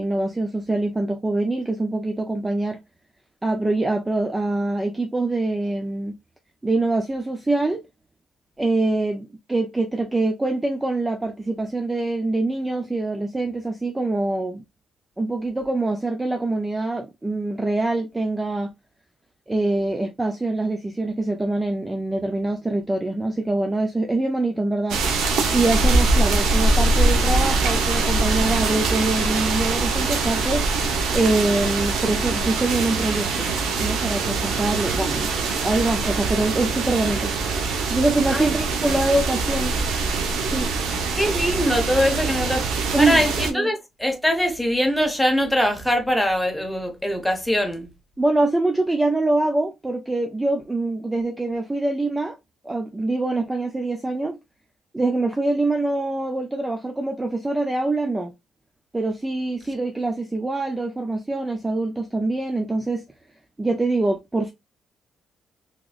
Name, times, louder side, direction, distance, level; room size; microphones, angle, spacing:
voice 1, 0.0-2.8 3.4-6.2 6.6-7.8 8.6-14.6 15.2-18.7 19.5-25.0 25.5-30.7 31.1-33.5 33.8-35.3 35.6-37.3 37.9-39.8 40.5-40.7 42.9-43.2 43.5-43.7 48.2-52.4 52.6-54.4 54.9-58.3 58.9-63.0 63.6-64.5, right 2 dB, 15° right, 0.5 m, -24 dB
sound 1, 24.9-43.5, right 3 dB, 80° right, 0.8 m, -23 dB
voice 2, 41.1-42.7 43.0-47.9, equal, 5° left, 1.1 m, -22 dB
3.5 x 3.0 x 2.4 m
cardioid pair, 90°, 0 cm